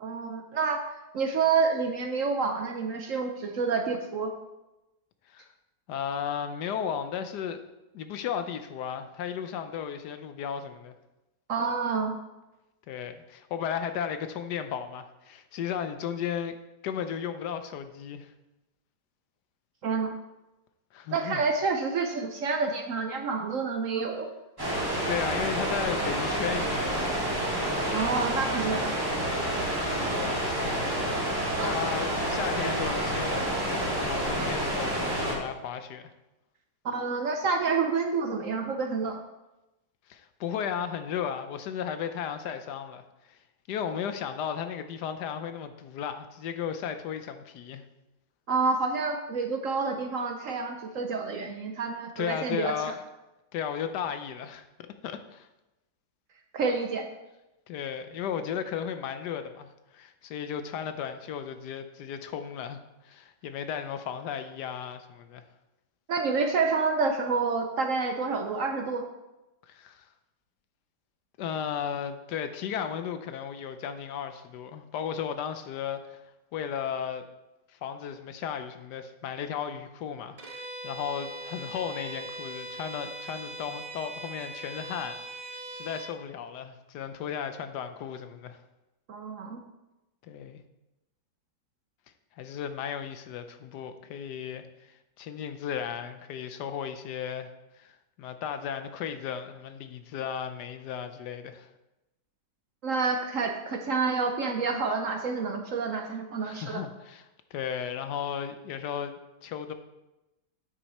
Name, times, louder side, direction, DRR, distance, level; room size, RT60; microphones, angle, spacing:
voice 1, 0.0-0.8 1.1-4.3 11.5-12.2 19.8-20.2 21.1-24.3 27.9-29.0 31.6-31.8 36.8-39.2 48.5-52.7 56.5-57.1 66.1-69.1 89.1-89.6 102.8-106.8, right 4 dB, 60° right, 5 dB, 0.9 m, -28 dB
voice 2, 5.9-7.6 7.9-10.9 12.9-16.6 16.8-18.3 20.9-21.4 25.1-27.3 30.0-30.9 31.2-36.1 40.1-43.0 43.3-43.4 43.7-47.8 52.2-53.0 53.5-55.5 57.7-65.4 69.7-70.1 71.4-76.2 76.5-77.3 77.8-88.6 90.2-90.6 92.4-97.5 97.7-101.7 106.4-107.3 107.5-109.7, left 8 dB, 75° left, 9 dB, 1.2 m, -35 dB
sound 1, 24.6-35.3, right 1 dB, 15° right, 2.1 m, -29 dB
Bowed string instrument, 80.4-86.2, right 1 dB, 40° right, 0.5 m, -40 dB
9.4 x 6.0 x 4.2 m, 0.99 s
omnidirectional pair, 1.9 m